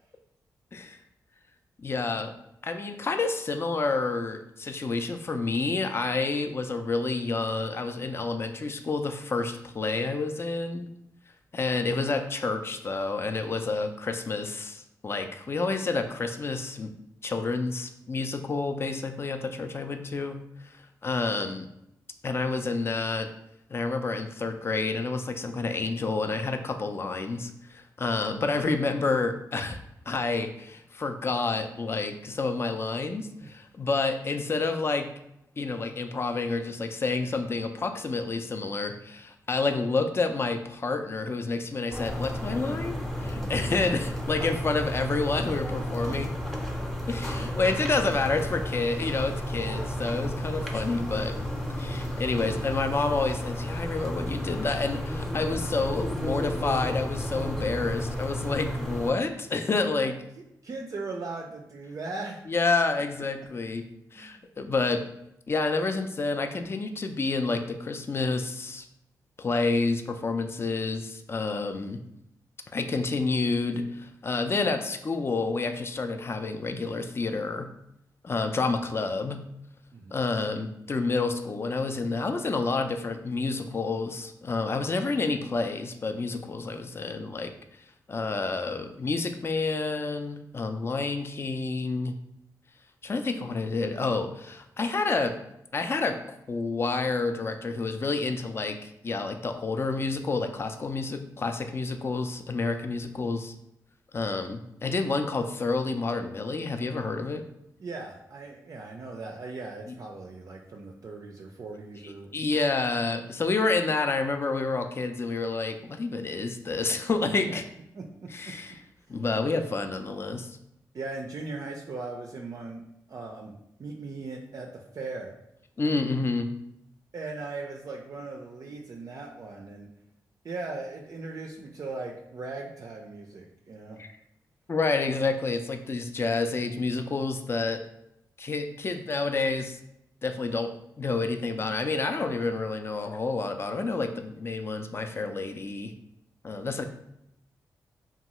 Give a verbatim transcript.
Yeah, I mean, kind of similar situation for me. I was a really young, I was in elementary school, the first play I was in, and it was at church though, and it was a Christmas, like we always did a Christmas children's musical basically at the church I went to. Um, and I was in that, and I remember in third grade, and it was like some kind of angel, and I had a couple lines. Uh, but I remember I forgot like some of my lines, but instead of like, you know, like improvising or just like saying something approximately similar, I like looked at my partner who was next to me and I said, "What's my line?" And like in front of everyone we were performing. Which it doesn't matter, it's for kids, you know, it's kids, so it was kind of funny, but anyways, and my mom always says, "Yeah, I remember when you did that," and I was so mortified, I was so embarrassed. I was like, "What?" Like, Kids are allowed to do that. yeah, exactly. But yeah, and ever since then, I continue to be in like the Christmas plays, performances. Um, I continued. Uh, then at school, we actually started having regular theater, uh, drama club, um, through middle school. And I was in that. I was in a lot of different musicals. Uh, I was never in any plays, but musicals I was in, like uh, Music Man, um, Lion King. Trying to think of what I did. Oh, I had a I had a choir director who was really into like yeah like the older musical like classical music classic musicals American musicals. Um, I did one called Thoroughly Modern Millie. Have you ever heard of it? Yeah, I yeah I know that. Uh, yeah, it's probably like from the thirties or forties or Yeah. So we were in that. I remember we were all kids and we were like, "What even is this?" Like, but we had fun nonetheless. yeah. In junior high school, I was in one. Um, Meet Me in, at the fair, Mm-hmm. and I was like one of the leads in that one, and yeah, it introduced me to like ragtime music, you know. Right, exactly. It's like these jazz age musicals that kid kids nowadays definitely don't know anything about. I mean, I don't even really know a whole lot about them. I know like the main ones, My Fair Lady. Uh, that's like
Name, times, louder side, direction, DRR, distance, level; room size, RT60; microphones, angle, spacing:
voice 1, 1.8-2.3 2.6-10.9 11.5-16.9 17.2-21.7 22.2-23.3 23.7-29.8 30.1-35.1 35.6-46.3 47.1-51.3 51.8-60.2 62.5-63.9 64.1-65.0 65.5-68.9 69.4-72.0 72.7-77.7 78.2-79.4 80.1-87.5 88.1-92.2 93.0-95.3 95.7-103.5 104.1-107.4 109.9-110.0 112.0-117.6 118.3-118.8 119.1-120.6 125.8-126.5 134.0-134.1 134.7-137.8 138.4-139.8 140.2-145.9 146.4-146.8, left 3 dB, 35° left, 7 dB, 0.3 m, -29 dB
sound 1, 41.9-59.1, equal, 5° left, 0.6 m, -32 dB
voice 2, 44.4-44.8 45.4-46.8 47.3-47.6 49.8-50.2 60.0-60.1 60.6-62.4 64.2-64.5 79.9-80.2 107.8-112.3 117.9-118.5 120.9-122.8 123.1-124.7 124.9-125.3 127.1-129.9 130.4-134.0, right 3 dB, 50° right, 1 dB, 0.3 m, -39 dB
sound 2, 48.8-53.6, left 2 dB, 80° left, 0.6 m, -47 dB
2.7 x 2.2 x 3.0 m, 0.81 s
supercardioid pair, 45°, 7 cm